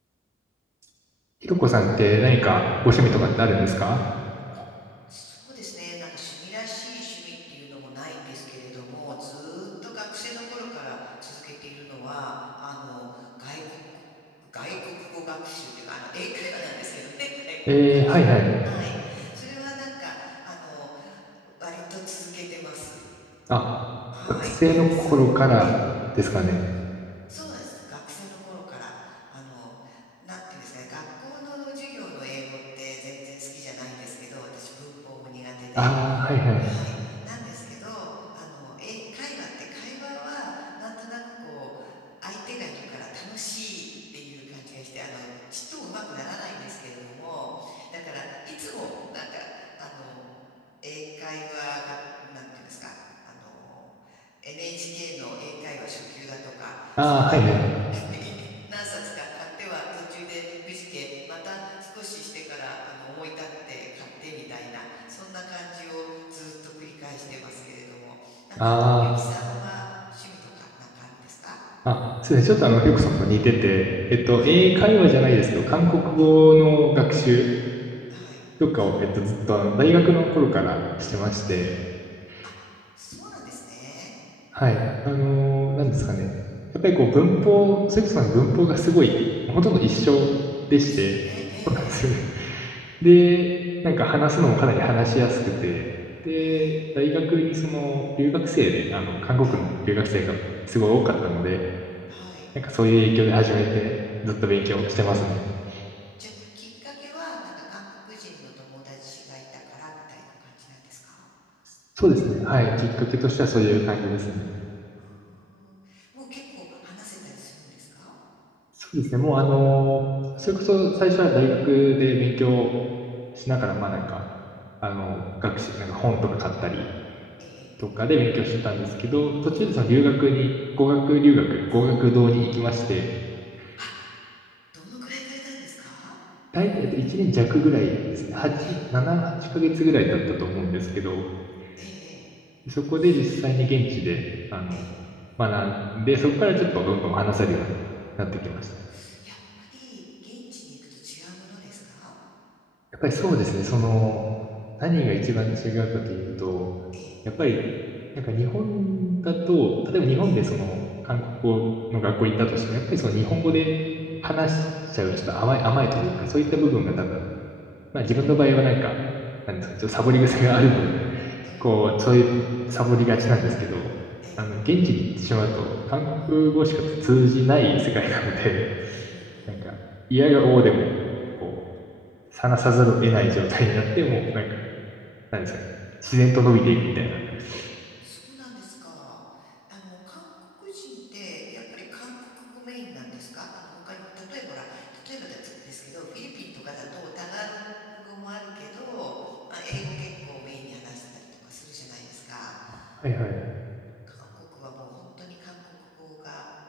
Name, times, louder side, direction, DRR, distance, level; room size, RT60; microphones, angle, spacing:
voice 1, 1.4-4.0 4.6-4.7 17.7-18.5 23.5-23.7 24.3-25.8 26.2-26.6 35.8-36.7 57.0-57.7 68.6-69.1 71.9-72.0 72.2-77.5 78.6-81.7 82.3-82.4 84.5-86.3 86.7-89.2 89.5-90.3 90.7-91.2 91.7-93.5 93.8-95.9 96.2-100.4 100.7-101.6 102.6-103.9 104.2-105.4 105.7-105.8 112.0-114.4 118.8-120.0 120.4-122.8 123.4-124.2 124.8-126.9 127.8-133.1 133.6-133.7 136.5-141.3 142.7-144.2 144.5-144.8 145.4-147.7 148.2-148.7 153.0-154.2 154.8-156.7 157.3-157.6 158.2-160.8 161.0-161.6 161.9-163.7 164.2-167.2 167.9-169.0 169.5-173.9 174.4-179.1 179.5-179.7 180.1-180.9 181.4-181.6 182.3-184.5 185.3-185.6 186.0-187.7 199.7-199.9 203.0-203.4, equal, 15° right, 0 dB, 2.0 m, -20 dB
voice 2, 5.1-14.0 14.5-17.6 17.9-18.2 18.6-21.2 21.6-23.0 24.1-25.2 25.6-25.7 27.3-36.3 36.6-43.9 44.1-50.2 50.8-52.0 52.2-53.0 53.2-71.6 74.3-74.5 76.2-76.3 78.1-78.4 78.8-78.9 81.0-81.2 81.5-81.7 82.4-84.1 90.8-92.1 96.3-96.7 99.4-99.6 102.1-102.5 104.6-105.1 106.2-111.3 115.0-118.1 127.4-127.7 129.6-129.9 131.7-131.9 133.8-133.9 134.7-136.1 138.6-138.8 141.8-142.2 143.0-143.2 144.7-144.9 148.6-152.1 156.9-157.2 160.2-160.4 171.4-171.7 174.2-174.5 176.2-176.4 179.0-179.7 187.5-187.6 188.0-190.3 190.6-195.4 195.6-203.0 204.1-206.4, left 1 dB, 55° left, -2 dB, 7.4 m, -39 dB
25.0 x 21.5 x 8.0 m, 2.8 s
head